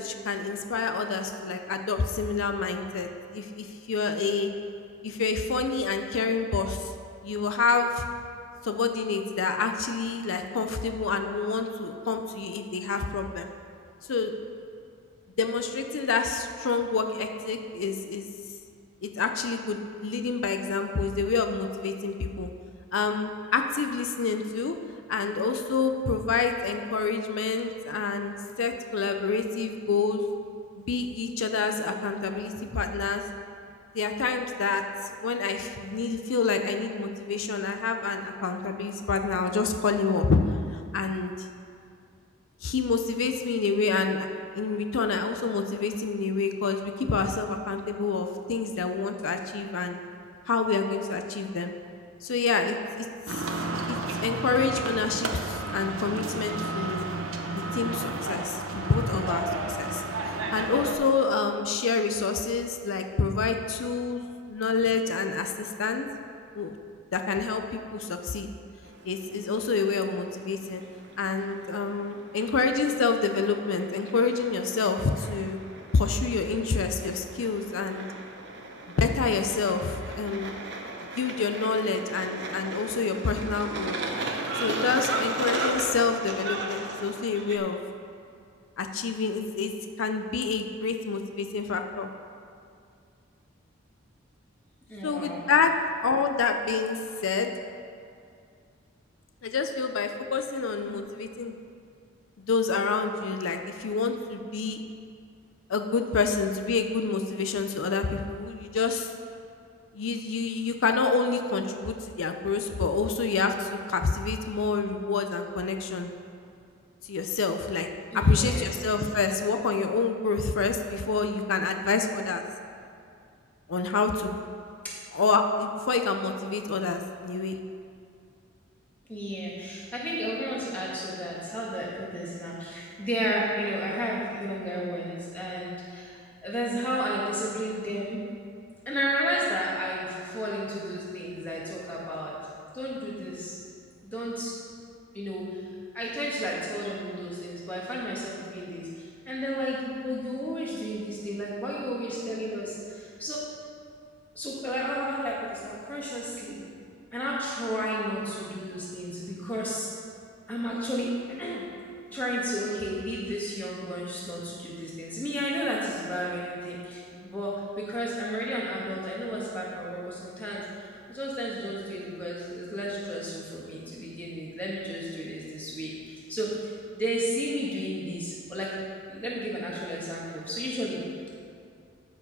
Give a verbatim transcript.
she can inspire others to like adopt similar mindset. If if you're a if you're a funny and caring boss, you will have subordinates that are actually like comfortable and will want to come to you if they have problem. So demonstrating that strong work ethic is is it's actually good. Leading by example is the way of motivating people. Um, active listening too, and also provide encouragement and set collaborative goals. Be each other's accountability partners. There are times that when I need feel like I need motivation, I have an accountability partner. I'll just call him up, and he motivates me in a way, and in return, I also motivate him in a way, because we keep ourselves accountable of things that we want to achieve and how we are going to achieve them. So yeah, it, it, it encourages ownership and commitment to the team's success, both of our success. And also um, share resources, like provide tools, knowledge, and assistance that can help people succeed. It's, it's also a way of motivating. And um, encouraging self-development, encouraging yourself to pursue your interests, your skills, and better yourself, and build your knowledge and, and also your personal growth. So thus encouraging self-development is also a way of achieving. It, it can be a great motivating factor. Yeah. So with that, all that being said, I just feel by focusing on motivating those around you, like if you want to be a good person, to be a good motivation to other people, you just you you you cannot only contribute to their growth, but also you have to captivate more rewards and connection to yourself. Like appreciate yourself first, work on your own growth first before you can advise others on how to, or before you can motivate others in a way. Yeah, I think I want to add to that. How do I put this now? There, you know, I have younger ones, and that's how I discipline them. And I realized that I fall into those things I talk about. Don't do this. Don't, you know, I try to like tell them those things, but I find myself doing this. And they're like, oh, you're always doing this thing. Like, why are you always telling us? So, so like, I have like this unconsciously. And I try not to do those things because I'm actually trying to, okay, lead this young bunch not to do these things. Me, I know that it's bad or anything, but because I'm already an adult, I know what's bad for me. But sometimes, sometimes I don't do it because it's less stressful for me to begin with. Let me just do this this way. So they see me doing this, or like, let me give an actual example. So usually,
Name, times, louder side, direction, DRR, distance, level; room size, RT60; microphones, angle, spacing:
voice 1, 0.0-4.5 5.0-6.9 7.2-8.0 8.6-13.5 14.1-14.3 15.4-18.3 19.0-22.5 22.9-24.8 25.1-30.2 30.8-33.2 33.9-34.8 35.1-41.5 42.6-44.3 44.5-50.0 50.5-51.7 52.2-53.5 53.9-57.1 57.5-66.1 66.5-66.7 67.1-68.5 69.1-70.8 71.2-75.6 75.9-78.1 79.0-80.5 81.1-84.0 84.5-87.8 88.8-92.1 95.0-95.7 96.0-97.5 99.4-101.6 102.4-104.8 105.7-109.1 109.9-116.1 117.0-117.9 118.1-122.4 123.7-124.4 125.1-127.6, left 5 dB, 80° left, 6 dB, 0.5 m, -28 dB
sound 1, 53.3-61.0, right 2 dB, 90° right, 0.8 m, -32 dB
sound 2, 68.8-87.6, right 2 dB, 55° right, 0.9 m, -36 dB
voice 2, 94.9-95.5 100.8-101.0 118.1-118.7 129.1-138.2 138.8-142.4 142.7-143.5 144.0-144.6 145.1-145.6 145.9-153.4 154.3-156.6 157.1-159.9 160.5-161.6 162.1-178.8 179.1-181.3, equal, 10° left, -6 dB, 1.6 m, -33 dB
12.5 x 4.8 x 5.5 m, 2.3 s
head